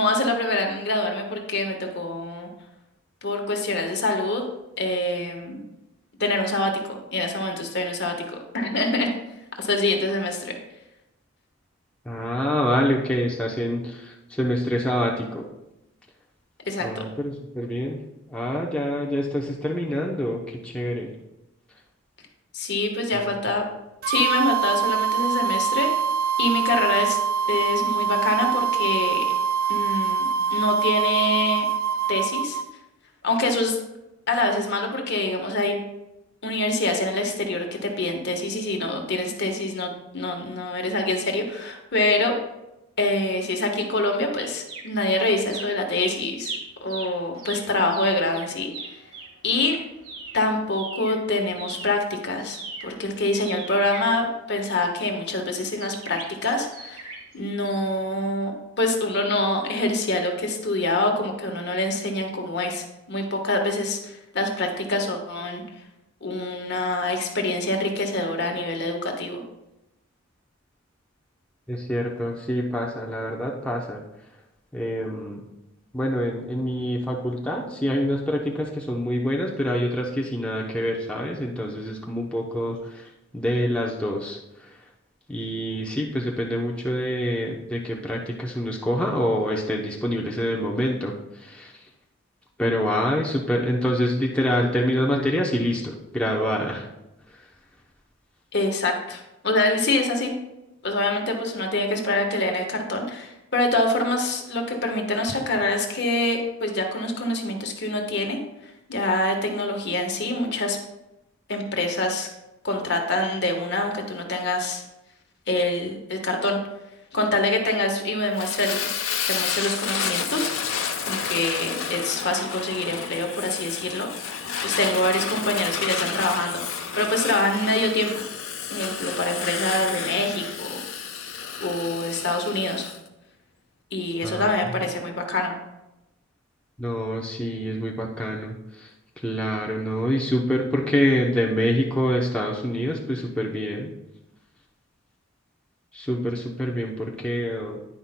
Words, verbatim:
No voy a ser la primera en graduarme porque me tocó, por cuestiones de salud, eh, tener un sabático. Y en ese momento estoy en un sabático. Hasta el siguiente semestre. Ah, vale, ok, estás en semestre sabático. Exacto. Ah, pero súper bien. Ah, ya, ya estás terminando, qué chévere. Sí, pues ya falta, sí, me faltaba solamente ese semestre y mi carrera es, es muy bacana porque mm, no tiene tesis, aunque eso es a la vez es malo porque, digamos, hay universidades en el exterior que te piden tesis y si no tienes tesis no, no, no eres alguien serio, pero eh, si es aquí en Colombia, pues nadie revisa eso de la tesis o pues trabajo de grado en sí. Y tampoco tenemos prácticas, porque el que diseñó el programa pensaba que muchas veces en las prácticas no, pues uno no ejercía lo que estudiaba, como que a uno no le enseñan cómo es. Muy pocas veces las prácticas son una experiencia enriquecedora a nivel educativo. Es cierto, sí pasa, la verdad pasa. Em, bueno, en, en mi facultad sí hay unas prácticas que son muy buenas, pero hay otras que sí nada que ver, ¿sabes? Entonces es como un poco de las dos. Y sí, pues depende mucho de, de qué prácticas uno escoja o estén disponibles en el momento. Pero, ay, súper. Entonces, literal, terminas materias y listo, graduada. Exacto. O sea, sí, es así. Pues obviamente pues uno tiene que esperar a que lean el cartón. Pero de todas formas, lo que permite nuestra carrera es que pues ya con los conocimientos que uno tiene, ya de tecnología en sí, muchas empresas contratan de una, aunque tú no tengas el, el cartón. Con tal de que tengas y demuestres, demuestres los conocimientos, como que es fácil conseguir empleo, por así decirlo. Pues tengo varios compañeros que ya están trabajando, pero pues trabajan en medio tiempo, por ejemplo, para empresas de México o de Estados Unidos. Y eso también me Ah, parece muy bacano. no, sí, es muy bacano. Claro, no, y súper porque de México a Estados Unidos, pues súper bien. Súper, súper bien porque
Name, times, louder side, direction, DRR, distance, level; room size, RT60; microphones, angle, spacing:
voice 1, 0.0-2.5 3.2-4.4 4.8-5.6 6.2-8.1 8.5-9.1 9.6-10.6 16.7-17.0 22.5-23.6 24.1-25.9 26.4-27.2 27.5-29.2 29.7-31.6 32.1-32.6 33.2-33.8 34.3-35.8 36.4-42.3 43.0-46.5 46.8-48.7 49.4-49.8 50.3-57.1 57.3-58.5 58.8-65.6 66.2-69.4 98.5-100.3 100.8-108.4 108.9-110.8 111.5-112.3 112.6-114.8 115.5-116.6 117.1-119.0 119.3-120.5 121.1-124.1 124.6-126.6 126.9-128.1 128.7-130.8 131.6-132.9 133.9-135.5, left 2 dB, 55° left, 3 dB, 1.2 m, -25 dB
voice 2, 12.1-15.4 16.8-18.0 18.3-21.1 23.1-23.3 71.7-74.0 74.7-75.4 75.9-84.4 85.3-91.7 92.6-96.9 134.2-134.6 136.8-138.9 139.2-143.9 145.9-147.8, equal, 5° left, -3 dB, 0.7 m, -26 dB
sound 1, 24.0-32.7, right 7 dB, 45° right, 0.3 m, -24 dB
sound 2, 44.4-45.2 45.5-51.2 51.5-54.8 55.5-57.3 57.6-57.8, right 3 dB, 85° right, 1.6 m, -38 dB
Fire, 118.4-133.0, left 7 dB, 80° left, 0.8 m, -30 dB
9.8 x 9.8 x 2.2 m, 0.92 s
head